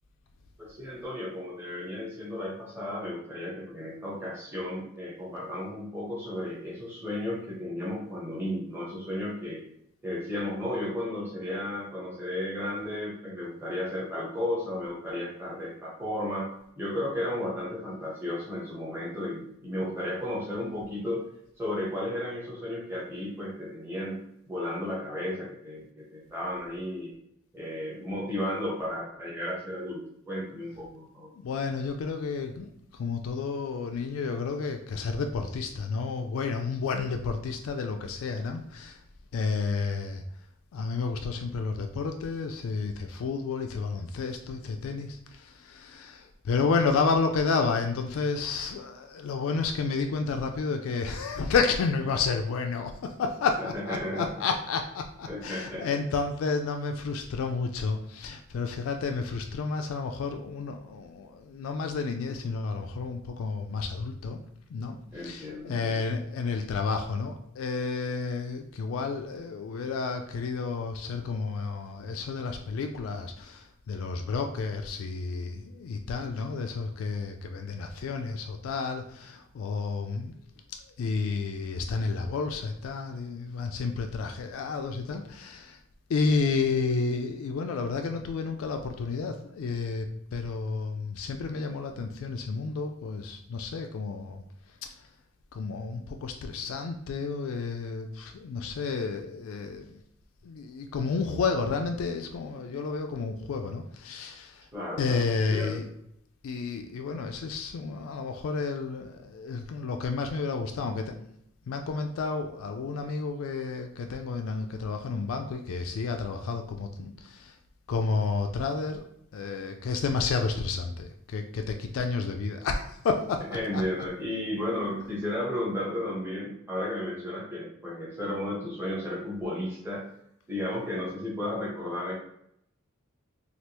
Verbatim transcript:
Pues sí, Antonio, como te venía diciendo la vez pasada, me gustaría que pues, en esta ocasión eh, compartamos un poco sobre esos sueños que teníamos cuando niños, ¿no? Esos sueños que, que decíamos, no, yo cuando sería, cuando seré grande, pues, me gustaría hacer tal cosa, o me gustaría estar de esta forma. Yo creo que éramos bastante fantasiosos en su momento y, y me gustaría conocer un poquito sobre cuáles eran esos sueños que a ti pues te tenían volando la cabeza, que te, que te estaban ahí eh, motivando para, para llegar a ser adulto. Cuéntame un poco, por favor. Bueno, yo creo que, como todo niño, yo creo que, que ser deportista, ¿no? Bueno, un buen deportista de lo que sea, ¿no? Eh, a mí me gustó siempre los deportes, eh, hice fútbol, hice baloncesto, hice tenis. Pero bueno, daba lo que daba, entonces lo bueno es que me di cuenta rápido de que, de que no iba a ser bueno. Entonces no me frustró mucho. Pero fíjate, me frustró más a lo mejor uno, no más de niñez, sino a lo mejor un poco más adulto, ¿no? Eh, en el trabajo, ¿no? Eh, que igual eh, hubiera querido ser como eso de las películas, de los brokers y, y tal, ¿no? De esos que, que venden acciones o tal, o, y están en la bolsa y tal, y van siempre trajeados y tal. Y, y bueno, la verdad que no tuve nunca la oportunidad, eh, pero siempre me llamó la atención ese mundo, pues no sé, como, como un poco estresante, eh, no sé, eh, y como un juego, realmente es como, yo lo veo como un juego, ¿no? Claro, eh, y, y bueno, ese es a lo mejor el, el, lo que más me hubiera gustado, aunque te, me han comentado algún amigo que, que tengo en, que trabaja en un banco y que sí ha trabajado como, como trader, eh, que es demasiado estresante, que, que te quita años de vida. Entiendo. Y bueno, quisiera preguntarte también, ahora que me mencionas que pues, ese era uno de tus sueños, ser futbolista, digamos que no sé si puedas recordar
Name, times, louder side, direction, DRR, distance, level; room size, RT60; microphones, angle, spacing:
voice 1, 0.6-9.6 10.0-21.3 21.6-24.2 24.5-27.1 27.5-31.3 53.6-54.3 55.3-56.0 65.1-66.0 104.7-105.8 123.5-130.1 130.5-132.1, left 1 dB, 10° right, -7 dB, 0.9 m, -34 dB
voice 2, 31.4-32.7 33.0-39.0 39.3-40.2 40.7-64.4 64.7-80.3 81.0-85.8 86.1-94.4 95.5-100.0 100.4-104.6 105.0-105.9 106.4-111.4 111.7-117.5 117.9-119.0 119.3-123.4 123.7-123.8, left 4 dB, 80° left, 5 dB, 0.3 m, -31 dB
3.3 x 2.4 x 2.9 m, 0.74 s
head